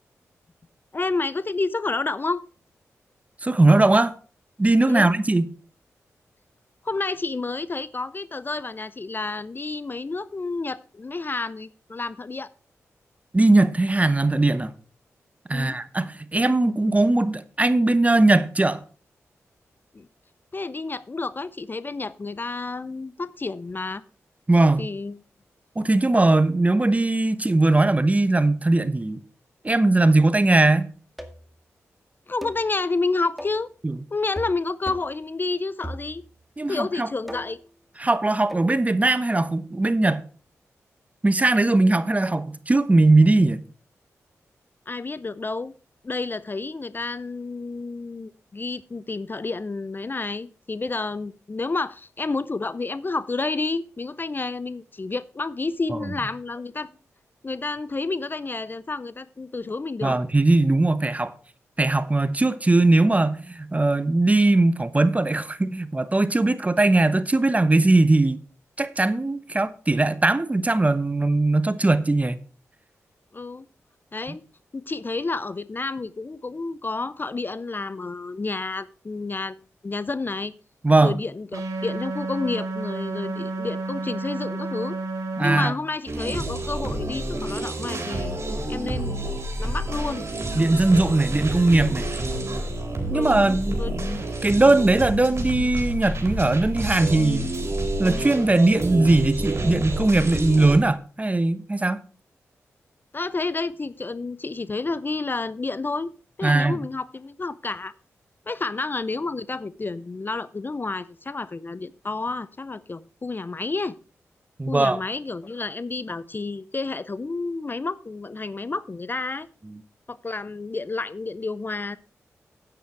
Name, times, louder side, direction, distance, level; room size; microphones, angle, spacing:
voice 1, 0.9-2.4 4.9-5.1 6.8-12.5 15.5-15.7 19.9-20.1 20.5-24.0 24.8-25.2 32.3-33.7 34.1-36.2 36.7-37.6 44.9-45.7 46.0-56.9 57.4-60.2 73.3-73.7 74.1-74.4 74.7-79.6 79.8-80.5 81.0-85.0 85.4-88.4 88.7-89.2 89.6-90.3 93.1-93.5 93.8-93.9 103.1-106.1 106.4-107.9 108.5-114.0 114.7-119.5 120.1-122.0, left 3 dB, 35° left, 0.6 m, -30 dB
voice 2, 3.4-4.1 4.6-5.5 13.3-14.7 15.5-18.8 24.5-24.8 25.7-29.2 29.6-30.9 33.8-33.9 36.6-37.1 38.0-40.2 41.2-43.6 55.9-56.0 60.0-61.3 61.8-68.4 68.8-72.4 80.8-81.1 85.4-85.8 90.5-92.1 93.1-97.5 98.0-102.0 106.4-106.8 114.6-115.0 119.7-119.8, right 2 dB, 25° right, 1.0 m, -20 dB
sound 1, 31.2-31.6 32.4-32.7 33.4-33.7 34.4-34.6 34.9-35.2 35.8-36.4 37.3-37.7 38.5-38.7, equal, ahead, 2.0 m, -38 dB
sound 2, 81.5-85.6, right 2 dB, 75° right, 1.9 m, -31 dB
sound 3, 86.1-100.8, right 1 dB, 50° right, 4.0 m, -29 dB
9.2 x 8.9 x 4.7 m
cardioid pair, 45°, 6 cm